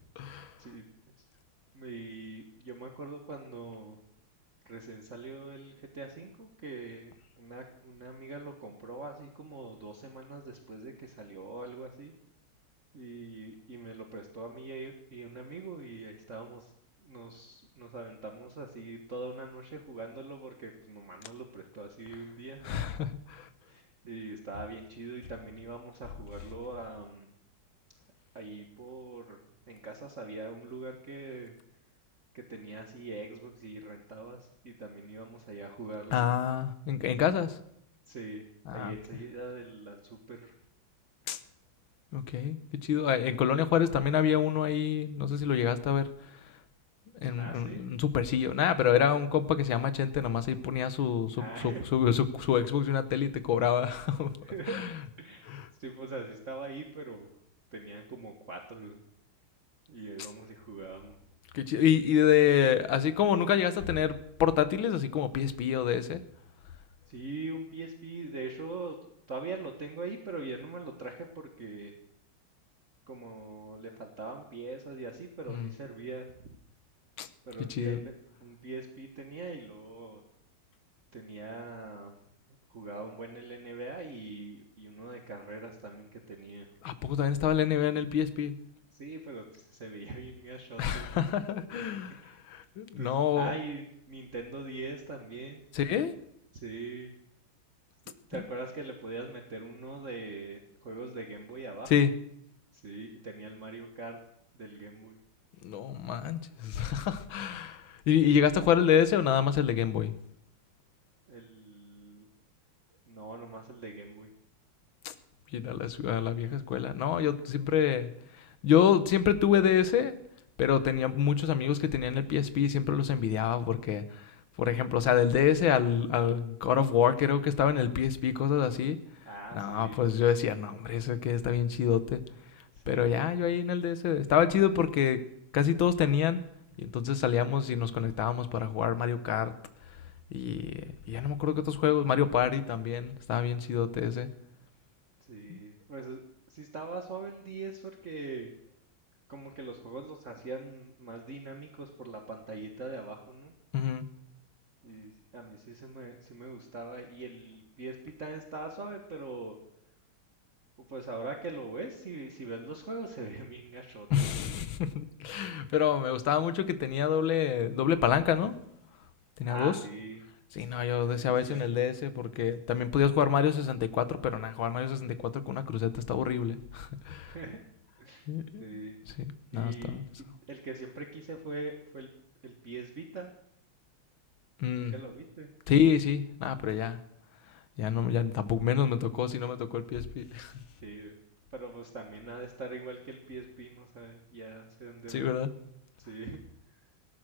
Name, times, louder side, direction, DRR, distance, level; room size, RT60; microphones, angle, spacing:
voice 1, 0.3-0.8 1.7-4.0 4.6-12.1 12.9-16.7 17.0-22.6 23.7-27.3 28.3-29.4 29.7-31.6 32.3-36.2 38.1-38.4 38.7-40.5 42.7-43.0 47.4-47.8 51.4-51.9 54.4-54.9 55.2-55.4 55.8-57.3 57.7-59.0 59.9-61.2 67.1-69.0 69.3-71.9 73.1-76.5 77.5-78.1 78.4-80.2 81.1-82.2 82.7-86.7 88.9-91.2 92.1-92.4 93.0-95.6 96.5-97.2 98.1-101.9 102.7-104.2 104.5-105.2 106.5-106.6 111.3-112.3 113.1-114.3 129.2-130.0 132.7-133.2 145.2-146.2 146.5-148.5 149.3-153.5 154.8-159.5 160.9-164.3 165.6-165.7 169.5-170.2 171.1-171.8 177.2-177.6 178.0-178.3 178.6-179.0 179.5-180.0 180.5-182.1 182.4-183.3 184.8-185.5 190.8-191.1 191.5-195.3 196.0-196.4, right 3 dB, 40° right, 3 dB, 1.6 m, -42 dB
voice 2, 22.6-23.5 36.1-37.5 38.7-38.9 41.3-41.4 42.1-46.1 47.2-54.3 54.7-54.8 55.5-55.7 61.5-66.2 75.5-75.7 77.2-77.3 77.8-78.0 86.8-88.6 90.8-93.5 95.7-96.1 101.9-102.1 105.6-110.1 115.0-115.1 115.5-118.1 118.4-120.1 120.6-124.3 124.6-129.0 129.5-132.2 132.9-135.2 135.5-136.4 136.8-139.5 140.3-144.3 145.5-145.6 153.7-154.0 164.1-168.5 169.4-169.7 170.5-177.4 178.3-178.8 179.1-179.2 179.5-180.0 184.6-184.9 185.7-187.0 187.8-190.5 195.1-195.5, left 9 dB, 75° left, 12 dB, 1.8 m, -27 dB
17.5 x 11.0 x 6.4 m, 0.73 s
omnidirectional pair, 2.2 m